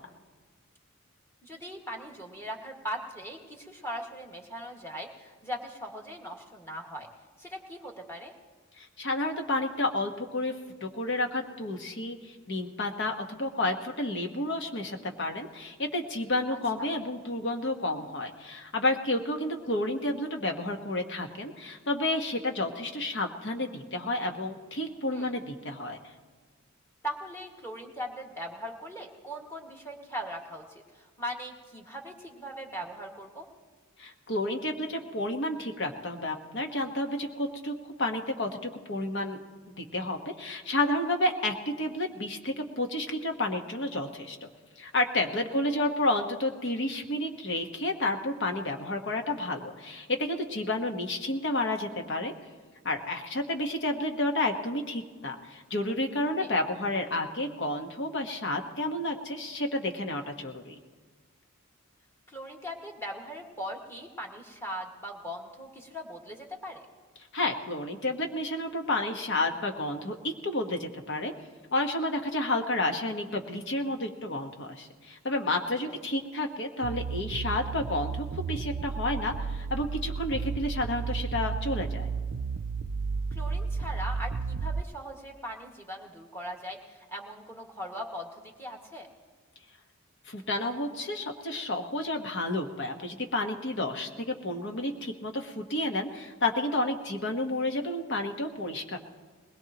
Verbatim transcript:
যদি এই পানি জমিয়ে রাখার পাত্রে কিছু সরাসরি মেশানো যায় যাতে সহজেই নষ্ট না হয়, সেটা কি হতে পারে? সাধারণত পানিতে অল্প করে ফুটো করে রাখা তুলসী, নিম পাতা অথবা কয়েক ফোঁটা লেবু রস মেশাতে পারেন। এতে জীবাণু আচ্ছা। কমে এবং দুর্গন্ধও কম হয়। আবার কেউ কেউ কিন্তু ক্লোরিন ট্যাবলেটও ব্যবহার করে থাকেন, তবে সেটা যথেষ্ট সাবধানে দিতে হয় এবং ঠিক হুম। পরিমাণে দিতে হয়। তাহলে ক্লোরিন ট্যাবলেট ব্যবহার করলে কোন কোন বিষয় খেয়াল রাখা উচিত, মানে কিভাবে ঠিকভাবে ব্যবহার করব? ক্লোরিন ট্যাবলেটের পরিমাণ ঠিক রাখতে হবে আপনার। জানতে হবে যে কতটুকু পানিতে কতটুকু পরিমাণ দিতে হবে। সাধারণভাবে একটি ট্যাবলেট বিশ থেকে পঁচিশ লিটার পানির জন্য যথেষ্ট। আর ট্যাবলেট গলে যাওয়ার পর অন্তত তিরিশ মিনিট রেখে তারপর পানি ব্যবহার করাটা ভালো। এতে কিন্তু জীবাণু নিশ্চিন্তে মারা যেতে পারে। আর একসাথে বেশি ট্যাবলেট দেওয়াটা একদমই ঠিক না। জরুরি কারণে ওকে। ব্যবহারের আগে গন্ধ বা স্বাদ কেমন লাগছে সেটা দেখে নেওয়াটা জরুরি। ক্লোরিন ট্যাবলেট ব্যবহারের পর কি পানির স্বাদ বা গন্ধ কিছুটা বদলে যেতে পারে? হ্যাঁ, ক্লোরিন ট্যাবলেট মেশানোর পর পানির স্বাদ বা গন্ধ একটু বদলে যেতে পারে। অনেক সময় দেখা যায় হালকা রাসায়নিক বা ব্লিচের মতো একটু গন্ধ আসে। তবে মাত্রা যদি ঠিক থাকে তাহলে এই স্বাদ বা গন্ধ খুব বেশি একটা হয় না, এবং কিছুক্ষণ রেখে দিলে সাধারণত সেটা চলে যায়। ক্লোরিন ছাড়া আর কিভাবে সহজে পানি জীবাণু দূর করা যায়, এমন কোনো ঘরোয়া পদ্ধতি কি আছে? ফুটানো হচ্ছে সবচেয়ে সহজ আর ভালো উপায়। আপনি যদি পানিটি দশ থেকে পনেরো মিনিট ঠিকমতো ফুটিয়ে নেন, তাতে কিন্তু অনেক জীবাণু মরে যাবে এবং পানিটাও পরিষ্কার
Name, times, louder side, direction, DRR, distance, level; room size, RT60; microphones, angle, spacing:
voice 1, 1.4-7.1 7.4-8.4 16.5-16.9 25.1-25.4 27.0-33.5 56.4-56.5 62.3-66.9 75.8-76.0 83.3-89.1, equal, 10° left, 1 dB, 1.9 m, -40 dB
voice 2, 8.8-10.5 10.8-26.0 34.0-37.7 38.0-38.5 38.9-39.4 39.8-44.5 44.8-52.3 52.8-60.8 67.3-71.3 71.7-82.1 90.2-99.0, left 1 dB, 55° left, 4 dB, 1.4 m, -31 dB
sound 1, 76.8-84.8, right 5 dB, 60° right, 0.4 m, -33 dB
21.0 x 20.5 x 3.0 m, 1.4 s
head